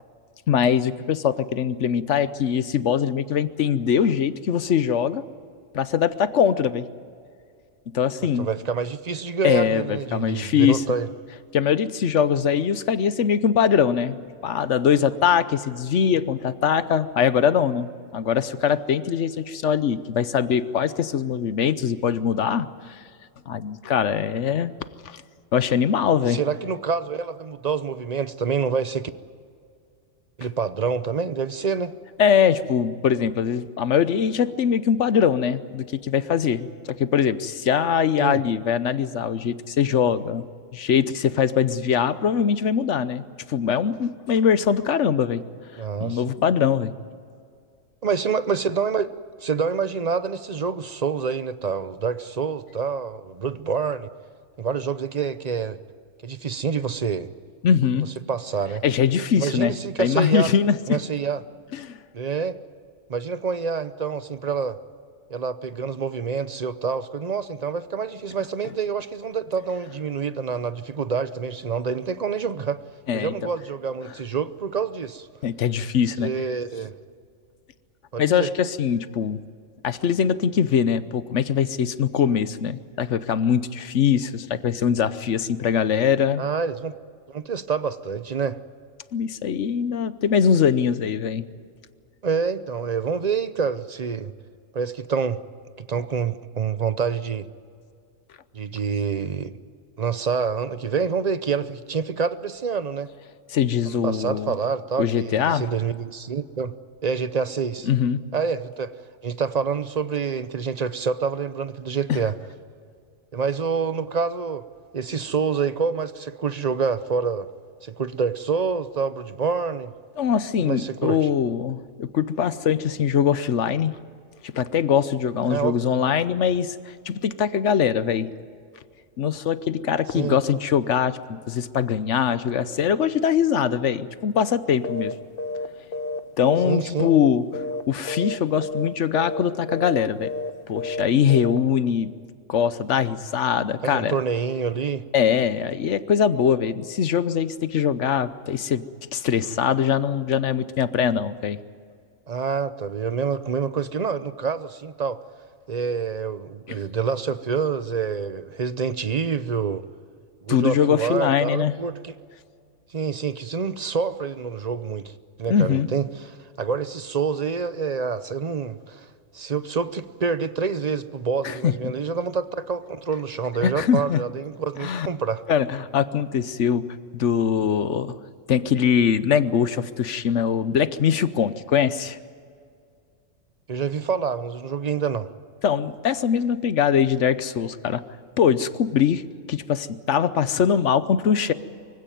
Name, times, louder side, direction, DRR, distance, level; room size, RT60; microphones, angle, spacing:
voice 1, 0.5-5.2 5.7-6.8 7.9-8.5 9.4-10.8 11.5-14.2 14.4-23.0 23.5-24.7 25.0-25.2 25.5-26.4 32.2-40.4 40.7-43.2 43.5-45.4 46.0-46.9 57.6-58.1 58.8-59.7 60.0-61.0 61.7-62.0 73.1-73.3 75.4-76.3 78.2-79.4 79.8-86.4 89.1-91.4 103.5-104.5 105.0-105.6 107.9-108.2 120.2-123.9 124.4-126.8 127.1-128.3 129.2-135.1 136.4-137.4 137.9-140.3 140.7-142.1 142.5-144.1 145.1-148.8 149.1-151.6 160.5-161.8 165.5-165.9 171.4-171.9 173.6-174.2 174.8-175.1 175.5-176.8 177.1-178.1 178.5-182.2 185.6-188.0 188.4-189.2 189.5-191.5, left 8 dB, 65° left, 14 dB, 1.1 m, -22 dB
voice 2, 8.4-11.1 26.3-29.1 30.4-32.0 38.2-38.4 45.8-46.3 48.0-49.1 49.4-54.1 54.6-55.8 56.2-57.3 58.3-58.8 59.4-60.5 60.9-61.4 62.1-62.6 63.1-64.8 65.3-72.8 73.1-75.3 76.2-76.9 78.1-78.5 86.4-86.9 87.3-88.6 92.2-94.3 94.7-95.4 95.8-97.5 98.5-99.5 100.0-103.1 103.8-106.7 107.0-107.9 108.3-108.9 109.2-112.4 113.3-114.6 114.9-117.5 117.8-119.9 120.6-121.3 125.5-126.0 130.1-130.4 136.6-137.1 143.8-145.0 152.3-155.2 155.7-159.9 160.4-162.1 162.9-165.1 165.4-175.4 183.7-185.3, right 6 dB, 40° right, 13 dB, 0.6 m, -27 dB
sound 1, 134.8-135.1 135.4-135.7 135.9-137.3 137.5-137.8 138.1-138.4 138.6-138.9 139.1-139.4 139.7-140.0 140.2-140.5 140.8-141.0 141.3-141.6, left 2 dB, 45° left, 1.3 m, -30 dB
24.0 x 16.0 x 9.2 m, 2.3 s
omnidirectional pair, 1.4 m